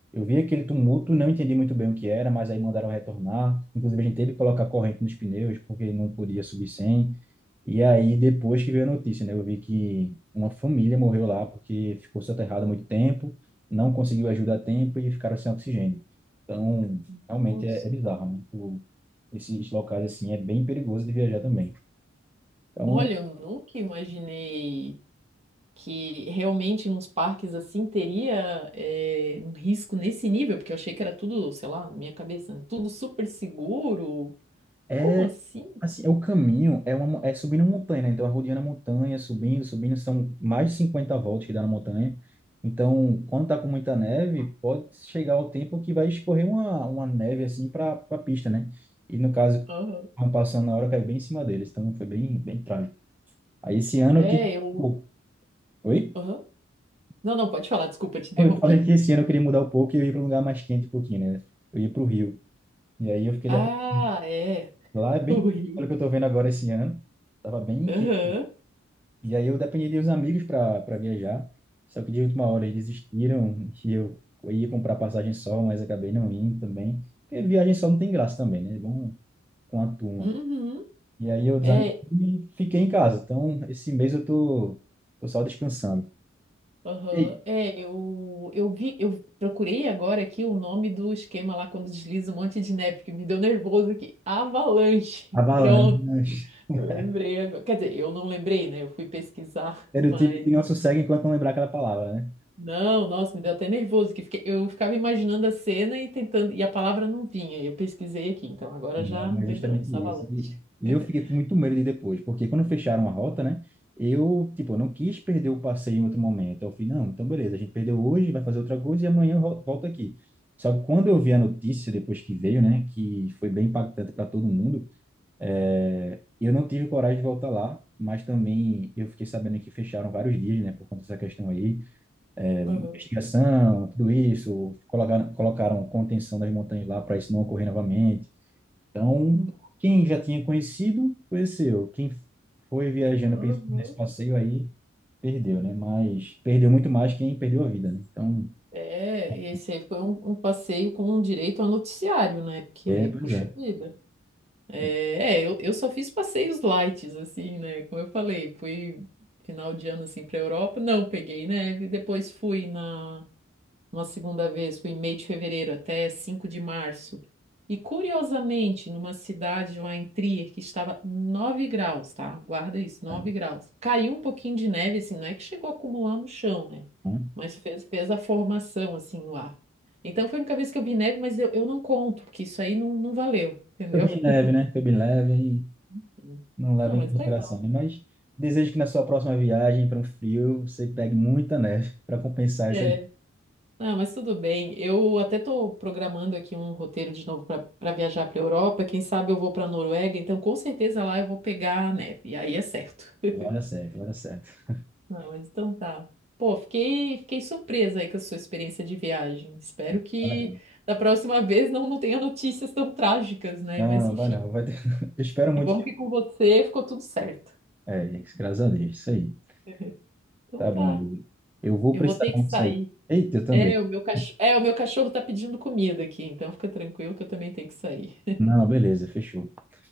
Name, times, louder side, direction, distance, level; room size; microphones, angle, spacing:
voice 1, 0.1-7.2 7.7-13.3 13.7-16.0 16.5-18.8 19.3-21.7 22.8-23.1 34.9-35.3 35.8-42.2 42.6-49.7 50.2-52.9 53.6-54.4 54.8-55.0 55.8-56.1 58.4-61.4 61.7-62.4 63.0-64.1 64.9-65.5 65.8-67.0 67.4-68.1 69.2-71.5 71.9-74.2 74.4-77.0 77.3-79.2 79.7-80.3 81.2-81.8 82.1-84.8 85.2-86.1 87.1-87.3 95.3-97.1 99.9-102.3 109.0-113.7 114.0-120.2 120.6-124.9 125.4-131.9 132.4-138.3 138.9-139.5 139.8-142.2 142.7-144.7 145.2-148.5 152.9-153.5 154.8-154.9 173.1-173.3 177.0-177.3 183.9-185.7 186.6-188.0 188.4-193.0 203.3-204.8 210.2-210.6 213.8-215.7 217.9-219.4 220.6-221.2 221.6-222.7 223.1-223.7 224.1-224.2 228.4-229.5, right 1 dB, 10° right, 0.4 m, -25 dB
voice 2, 22.9-24.9 25.8-34.3 35.0-35.3 35.5-35.7 49.7-50.1 54.2-54.9 56.1-56.4 57.2-58.8 63.5-64.7 65.3-65.8 67.9-68.5 80.2-80.8 81.6-81.9 86.8-95.3 95.6-95.9 96.8-100.5 102.6-110.2 110.8-110.9 132.7-133.0 139.3-139.5 143.3-143.9 148.7-153.9 154.7-159.1 159.5-163.2 163.9-167.1 167.7-176.8 177.4-179.5 180.0-184.3 185.9-186.4 186.9-187.6 192.7-193.1 193.8-203.5 205.1-206.1 206.4-210.5 210.9-214.4 215.6-217.3 219.8-219.9 220.5-221.0 221.9-222.8 223.5-228.4, equal, 35° right, 1.6 m, -28 dB
7.9 x 5.5 x 3.8 m
head